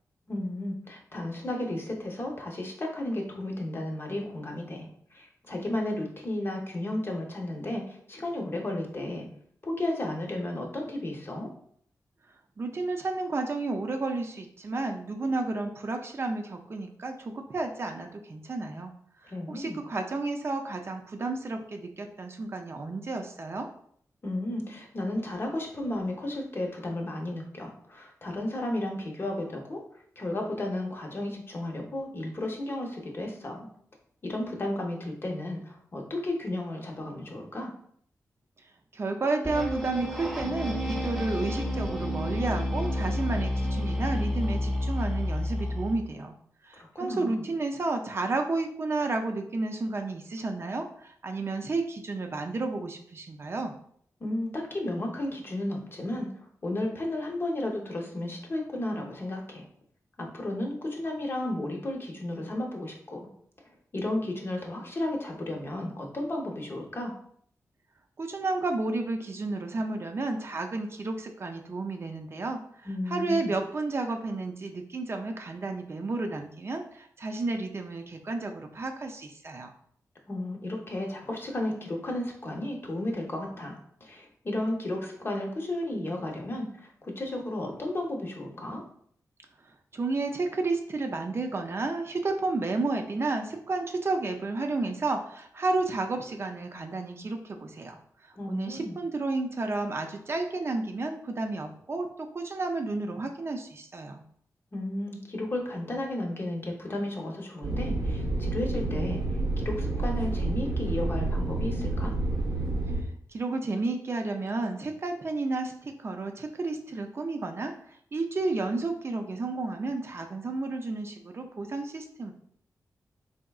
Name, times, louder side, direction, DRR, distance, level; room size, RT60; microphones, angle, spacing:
voice 1, 0.3-9.3 9.6-11.5 19.2-19.8 24.2-29.8 30.2-33.7 34.2-37.7 46.8-47.4 54.2-59.7 60.2-63.3 63.9-67.1 72.8-73.5 80.3-88.8 98.4-99.0 104.7-109.2 109.6-112.1, left 1 dB, 40° left, 1 dB, 0.8 m, -33 dB
voice 2, 12.6-18.9 19.2-23.7 38.9-46.3 46.6-53.7 68.2-72.6 73.1-79.7 89.9-98.0 98.5-104.2 113.3-117.7 118.1-122.3, right 3 dB, 45° right, 4 dB, 0.4 m, -31 dB
sound 1, 39.4-46.0, left 1 dB, ahead, 0.6 m, -30 dB
sound 2, 107.6-113.0, right 2 dB, 80° right, 0.7 m, -29 dB
3.7 x 3.4 x 2.3 m, 0.64 s
wide cardioid pair, 85°, 6 cm